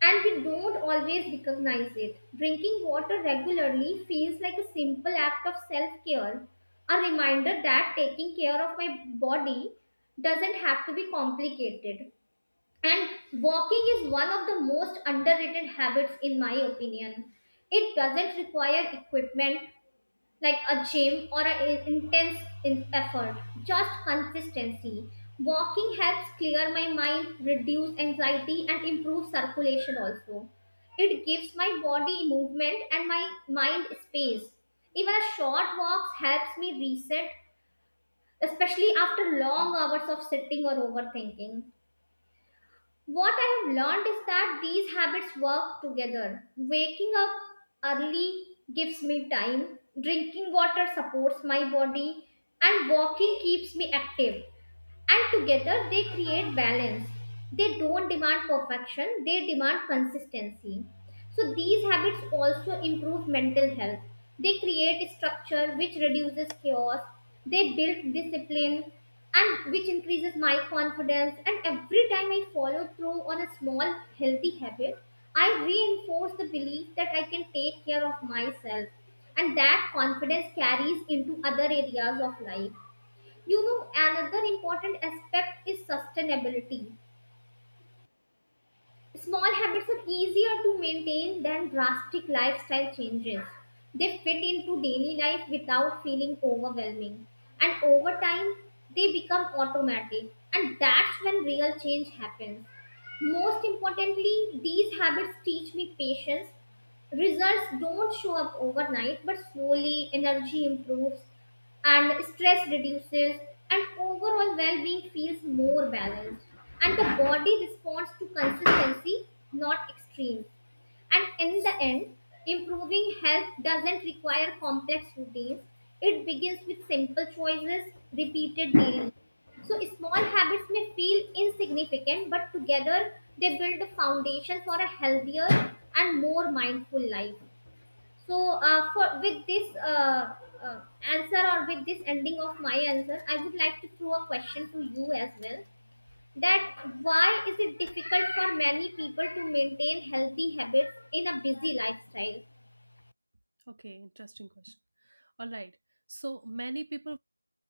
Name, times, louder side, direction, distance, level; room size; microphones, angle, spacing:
voice 1, 0.0-6.5 6.9-9.8 10.2-12.1 12.8-17.3 17.7-19.7 20.4-25.1 25.4-30.5 30.9-34.5 34.9-37.4 38.4-41.7 43.1-47.6 47.8-52.2 52.6-54.5 55.1-60.9 61.3-64.1 64.4-67.2 67.5-69.0 69.3-75.0 75.3-78.9 79.4-82.9 83.5-87.0 89.1-93.6 93.9-97.3 97.6-106.5 107.1-111.2 111.8-119.3 119.5-120.5 121.1-122.1 122.4-125.6 126.0-129.1 129.6-137.5 138.3-145.6 146.4-152.4, left 1 dB, 80° left, 0.3 m, -28 dB
sound 1, 127.6-141.7, equal, 35° left, 1.3 m, -62 dB
sound 2, 140.5-148.0, right 1 dB, 15° right, 1.3 m, -63 dB
voice 2, 153.7-154.8 155.1-155.7 156.1-157.2, right 2 dB, 50° right, 0.4 m, -40 dB
4.1 x 2.6 x 4.1 m
figure-of-eight pair, 180°, 0 cm